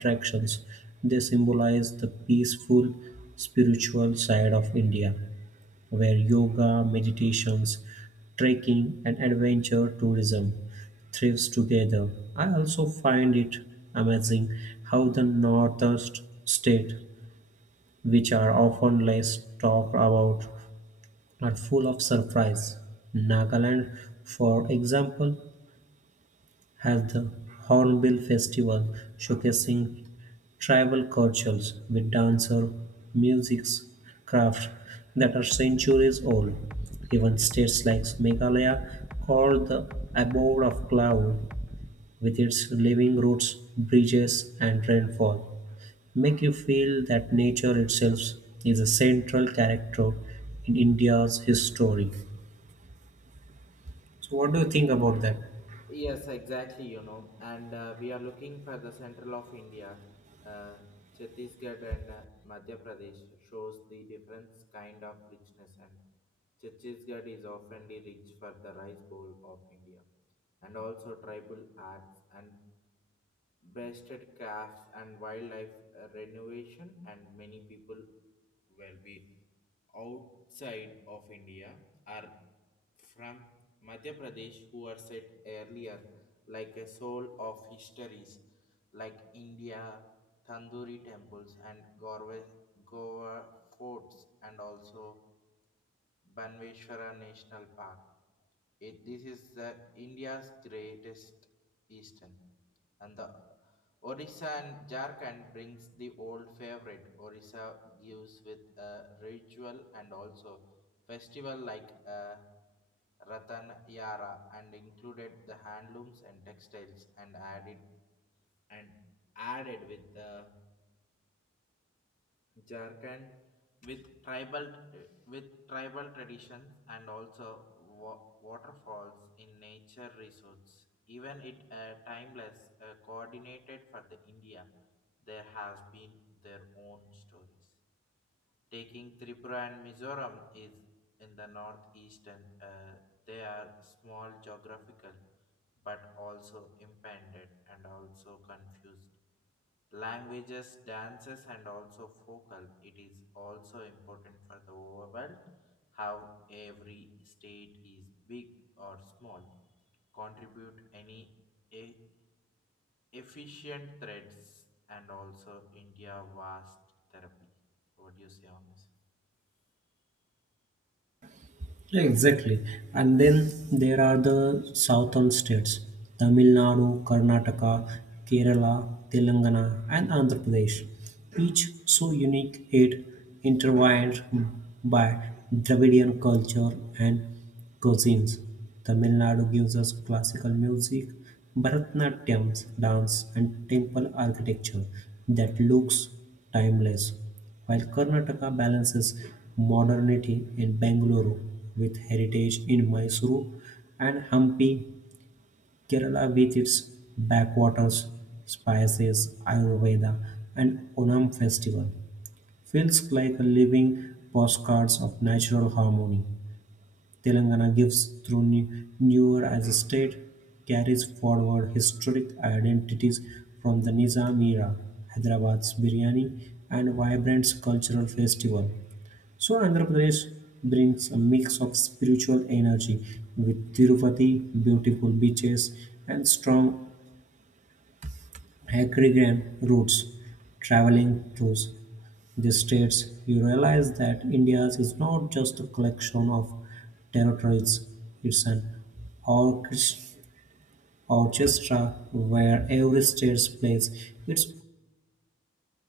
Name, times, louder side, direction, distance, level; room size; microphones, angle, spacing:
voice 1, 0.0-3.0 3.4-5.2 5.9-8.1 8.4-10.8 11.1-13.6 13.9-16.1 16.5-17.0 18.0-20.5 21.4-22.7 23.1-25.4 26.8-30.0 30.6-32.7 33.1-33.8 34.3-36.6 37.1-39.9 40.1-41.5 42.2-45.4 45.8-48.3 48.6-50.4 50.6-52.2 54.3-55.4 55.7-55.8 171.9-175.8 176.2-178.0 178.3-180.9 181.3-183.0 183.4-184.6 184.8-187.2 187.8-188.4 188.8-191.1 191.6-196.1 196.5-197.1 197.7-204.8 205.9-206.8 207.2-208.0 208.5-212.0 212.7-216.3 217.2-220.2 220.7-224.8 225.1-226.3 226.7-228.8 229.4-230.3 230.6-236.8 238.7-240.1 240.6-241.7 242.4-246.8 247.1-247.8 248.2-248.8 249.2-250.1 251.1-254.6, right 3 dB, 40° right, 0.7 m, -24 dB
sound 1, 35.5-41.9, equal, 5° right, 0.8 m, -36 dB
voice 2, 55.9-60.1 60.4-60.8 61.1-66.0 66.6-70.0 70.6-72.6 73.6-78.1 78.7-79.2 79.9-82.4 83.0-83.5 83.8-86.1 86.5-88.4 88.9-90.1 90.4-93.5 93.8-95.2 96.2-98.0 98.8-101.3 101.9-102.4 103.0-103.4 104.0-110.6 111.1-112.5 113.2-117.8 118.7-119.0 119.3-120.5 122.6-123.3 123.8-134.7 135.2-137.6 138.7-140.8 141.2-143.0 143.3-145.2 145.8-149.0 149.9-155.4 155.9-159.5 160.1-161.3 161.7-162.1 163.1-164.6 164.9-166.8 167.1-167.5 168.0-168.9 253.9-254.0, left 2 dB, 45° left, 2.7 m, -45 dB
29.5 x 29.5 x 3.7 m
head